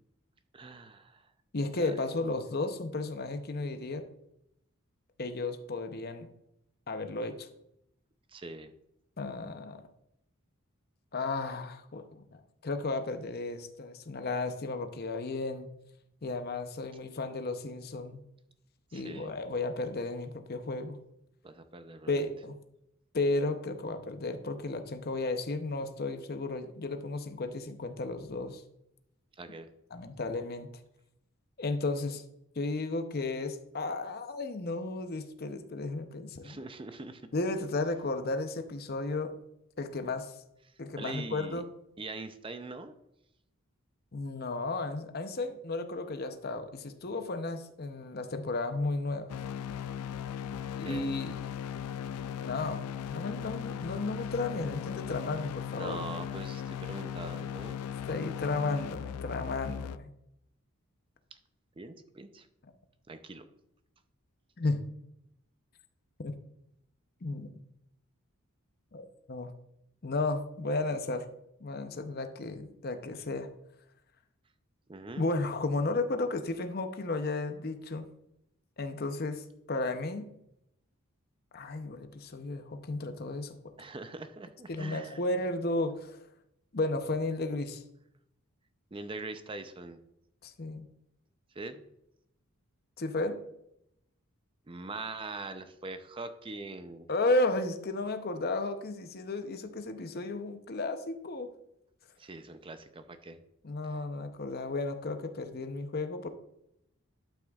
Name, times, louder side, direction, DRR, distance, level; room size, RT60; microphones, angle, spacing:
voice 1, 0.5-1.3 1.8-2.0 8.3-8.7 18.9-19.4 21.4-22.3 29.4-29.7 36.4-37.2 40.7-41.6 42.0-42.9 50.8-51.1 55.8-57.8 61.8-62.5 63.1-63.5 74.9-75.3 83.8-85.2 88.9-90.0 91.5-91.8 94.7-97.1 102.2-103.4 103.8-104.0, right 3 dB, 25° right, 9 dB, 0.5 m, -43 dB
voice 2, 1.5-4.1 5.2-6.3 6.9-7.5 9.2-9.8 11.1-15.7 16.2-18.2 18.9-21.0 22.1-22.6 23.1-28.6 29.9-30.7 31.6-32.2 32.6-36.6 37.3-39.3 39.8-40.3 40.8-41.7 44.1-49.3 50.8-51.4 52.4-52.8 53.1-56.1 58.1-60.1 64.6-64.8 66.2-66.3 67.2-67.6 68.9-69.0 69.3-69.5 70.0-71.3 71.6-73.5 75.2-78.1 78.8-80.3 81.5-83.6 84.7-86.2 86.7-87.8 90.4-90.9 93.0-93.4 97.1-101.5 103.6-106.3, left 2 dB, 45° left, 8 dB, 0.7 m, -33 dB
sound 1, 49.3-60.0, left 8 dB, 85° left, 0.3 m, -38 dB
11.5 x 6.0 x 2.4 m, 0.80 s
head